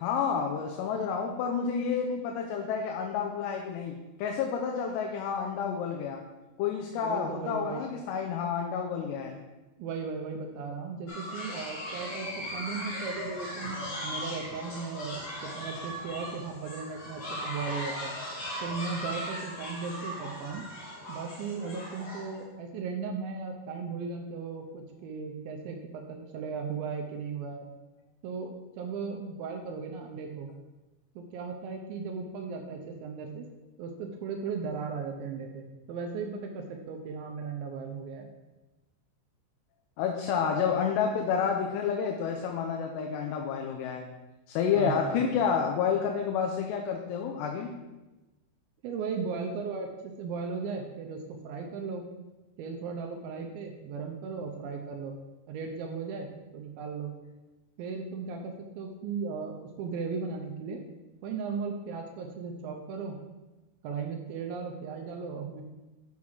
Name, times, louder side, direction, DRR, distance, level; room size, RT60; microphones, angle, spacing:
voice 1, 0.0-6.2 6.6-9.4 40.0-44.1 44.5-47.7, left 6 dB, 80° left, 1 dB, 2.7 m, -29 dB
voice 2, 7.0-7.8 9.8-18.1 18.6-20.6 21.1-27.7 28.2-30.5 31.2-33.5 33.8-38.3 44.8-45.4 48.8-51.2 51.4-52.0 52.6-55.1 55.5-56.3 56.5-57.1 57.8-60.8 61.2-63.2 63.8-65.6, right 5 dB, 90° right, 2 dB, 2.1 m, -36 dB
sound 1, 11.1-22.4, equal, 45° left, 1.5 m, -38 dB
7.3 x 6.1 x 3.7 m, 1.1 s
omnidirectional pair, 4.9 m